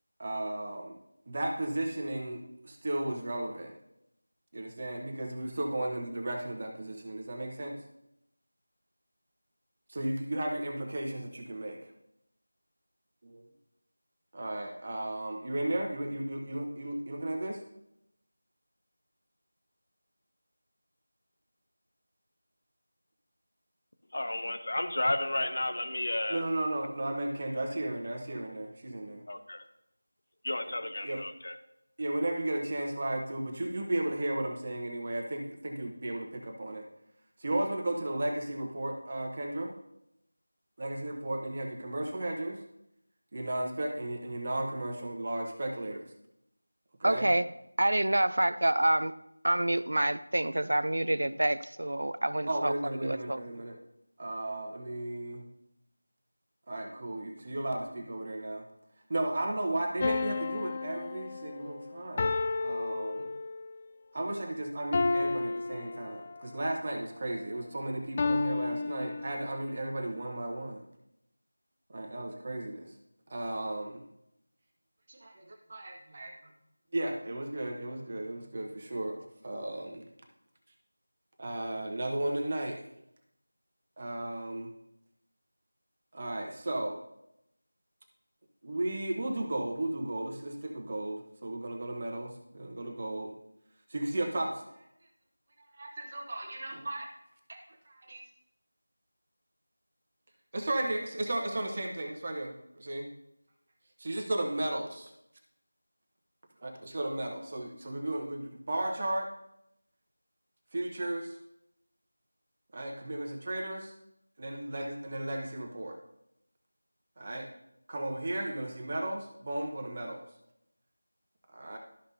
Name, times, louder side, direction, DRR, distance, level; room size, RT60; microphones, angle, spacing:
voice 1, 0.2-0.9 1.3-3.8 4.5-7.8 9.9-11.8 13.2-13.4 14.3-17.6 26.3-29.2 30.6-30.8 31.0-31.2 32.0-36.9 37.4-39.7 40.8-42.6 43.3-46.1 47.0-47.3 52.5-53.8 54.2-55.4 56.7-58.7 59.1-62.3 62.6-63.3 64.1-70.8 71.9-72.9 73.3-74.0 75.1-76.3 76.9-80.1 81.4-82.8 84.0-84.7 86.1-87.0 88.6-93.3 93.9-94.8 95.7-97.1 97.5-97.6 97.9-98.2 100.5-103.1 104.0-105.1 106.6-109.3 110.7-111.4 112.7-113.9 114.4-116.0 117.2-117.5 117.9-120.2 121.5-121.8, right 1 dB, 30° right, 2 dB, 1.1 m, -34 dB
voice 2, 24.1-26.4 29.3-29.6 30.4-31.6, left 1 dB, 55° left, 8 dB, 0.8 m, -32 dB
voice 3, 47.0-47.4 47.8-49.1 49.4-52.7 53.0-53.4, right 1 dB, 70° right, 14 dB, 0.5 m, -27 dB
sound 1, 60.0-63.7 64.9-66.5 68.2-69.7, left 3 dB, 20° left, 0.3 m, -32 dB
13.0 x 5.9 x 2.8 m, 0.80 s
figure-of-eight pair, 175°, 0 cm